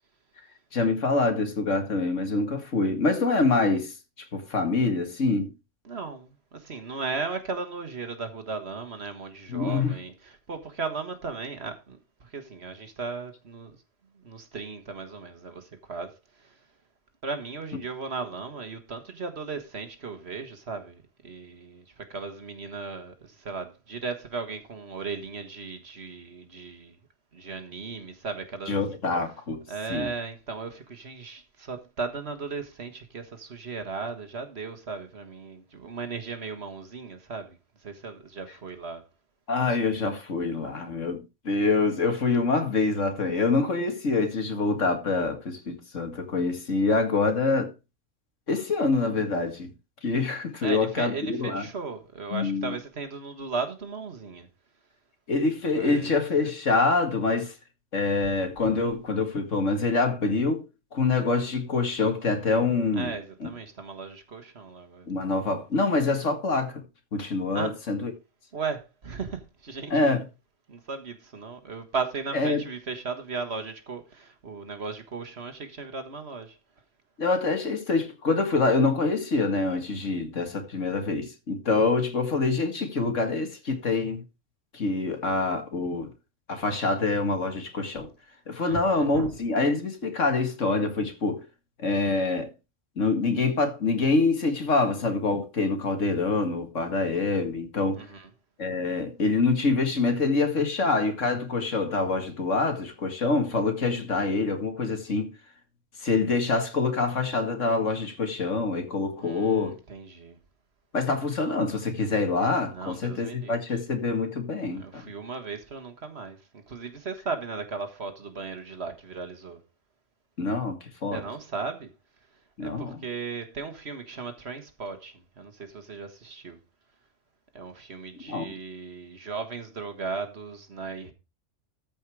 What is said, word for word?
Já me falaram desse lugar também, mas eu nunca fui. Mas não é mais, tipo, família, assim? Não, assim, não é aquela nojeira da Rua da Lama, né? Um monte de Uhum. jovem. Pô, porque a Lama também. a- porque assim, a gente tá nos, nos trinta mais ou menos, né? Você quase. Pra mim, hoje em dia eu vou na Lama e o tanto de adolescente que eu vejo, sabe? E, tipo, aquelas meninas, sei lá, direto você vê alguém com orelhinha de, de, de, de anime, sabe? De Aquelas. otaku, sim. É, então eu fico, gente, só tá dando adolescente aqui essa sujeirada, já deu, sabe, pra mim. Tipo, uma energia meio mãozinha, sabe? Não sei se ela já foi lá. Ai, eu já fui lá, meu Deus. Eu fui uma vez lá também. Eu não conhecia antes de voltar para o Espírito Santo. Eu conheci agora, esse ano, na verdade, que É, eu ele, fe ele acabei lá. fechou. Eu acho que talvez você tenha ido no do lado do mãozinha. Ele, fe- ele tinha Mas. fechado, mas é, quando eu, quando eu fui, pelo menos, ele abriu com um negócio de colchão, que tem até um, É, exatamente, tá uma loja de colchão lá agora. uma nova. Não, mas é só a placa. Continua Ah, sendo isso. ué. Gente, não, É, não sabia disso não. Eu passei na frente, é, vi fechado, vi a loja de co... o negócio de colchão, achei que tinha virado uma loja. eu até achei estranho, porque quando eu fui lá, eu não conhecia, né, antes de dessa primeira vez. Então, tipo, eu falei, gente, que lugar é esse que tem que a, o, a fachada é uma loja de colchão? Eu falei, não, é uma mãozinha. Aí eles me explicaram a história, foi tipo, é, não- ninguém, pa- ninguém incentivava, sabe, igual tem no Caldeirão, no Bar da Hebe. Então, Uhum. é, ele não tinha investimento, ele ia fechar. E o cara do colchão, da loja do lado, de colchão, falou que ia ajudar ele, alguma coisa assim. Se ele deixasse colocar a fachada da loja de colchão, aí Hum, colocou. entendi. Mas tá funcionando. Se você quiser ir lá, com Não, Deus me certeza ele vai te livre. receber muito bem, Eu tá? fui uma vez pra nunca mais. Inclusive, você sabe, né, daquela foto do banheiro de lá que viralizou. Não, que Você não foto. sabe? É Não. porque tem um filme que chama Trainspotting. Eu não sei se você já assistiu. É um filme Não. de jovens drogados na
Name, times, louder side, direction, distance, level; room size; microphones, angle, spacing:
voice 1, 0.7-5.5 9.5-10.0 28.7-29.6 29.9-30.1 39.5-47.7 48.5-49.7 50.0-51.7 52.3-52.8 55.3-57.5 57.9-60.6 60.9-63.1 63.4-63.5 65.1-66.8 67.1-68.1 69.9-70.3 72.3-72.6 77.2-84.2 84.7-86.1 86.5-88.1 88.5-91.4 91.8-92.5 93.0-98.1 98.6-105.3 106.0-109.8 110.9-115.1 120.4-121.2 122.6-123.0 128.3-128.5, left 3 dB, 75° left, 2.4 m, -26 dB
voice 2, 5.9-13.8 14.2-16.2 16.4-16.5 17.2-27.0 27.3-28.8 29.7-37.6 37.8-39.0 39.7-39.8 50.6-54.5 55.7-56.2 58.6-58.8 62.9-65.1 67.5-67.7 68.5-70.1 70.7-76.6 88.6-89.4 98.0-98.3 109.2-110.4 112.7-113.6 114.7-119.6 121.1-121.9 122.6-126.6 127.5-131.1, right 4 dB, 55° right, 1.8 m, -36 dB
14.0 x 5.5 x 4.8 m
omnidirectional pair, 1.3 m